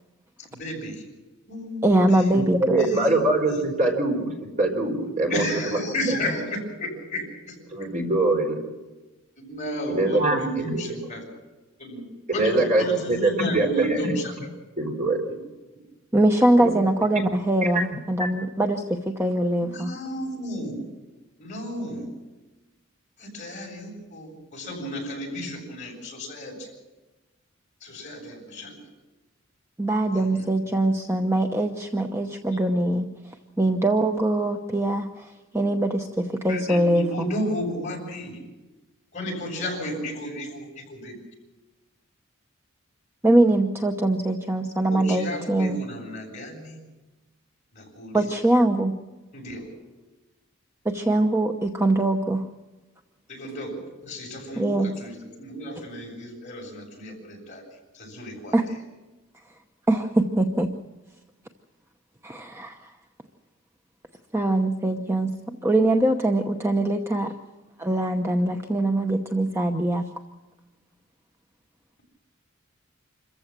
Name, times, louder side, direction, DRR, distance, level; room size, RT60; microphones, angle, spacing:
voice 1, 0.4-1.0 1.5-2.3 2.8-3.7 5.3-7.6 9.4-11.2 11.8-12.1 12.3-14.3 15.3-15.4 19.6-20.8 21.4-22.1 23.2-26.7 27.8-28.8 30.1-30.4 30.7-30.8 36.5-38.4 39.1-41.1 44.9-46.8 47.7-48.2 49.3-49.7 53.3-57.6 57.9-58.6, equal, 35° left, -1 dB, 7.6 m, -33 dB
voice 2, 1.8-2.8 16.1-19.9 29.8-33.1 33.6-37.3 43.2-45.8 48.1-48.9 50.8-52.5 54.6-54.9 58.5-58.7 59.9-60.7 62.2-62.9 64.3-65.3 65.6-67.3 67.8-70.0, right 1 dB, 15° right, 4 dB, 0.9 m, -22 dB
voice 3, 2.6-4.3 4.6-5.8 6.1-6.2 7.7-8.6 9.9-10.9 12.4-14.1 14.8-15.2 16.6-16.7 18.2-18.3, right 2 dB, 40° right, 2 dB, 4.3 m, -23 dB
26.5 x 15.0 x 7.5 m, 1.1 s
head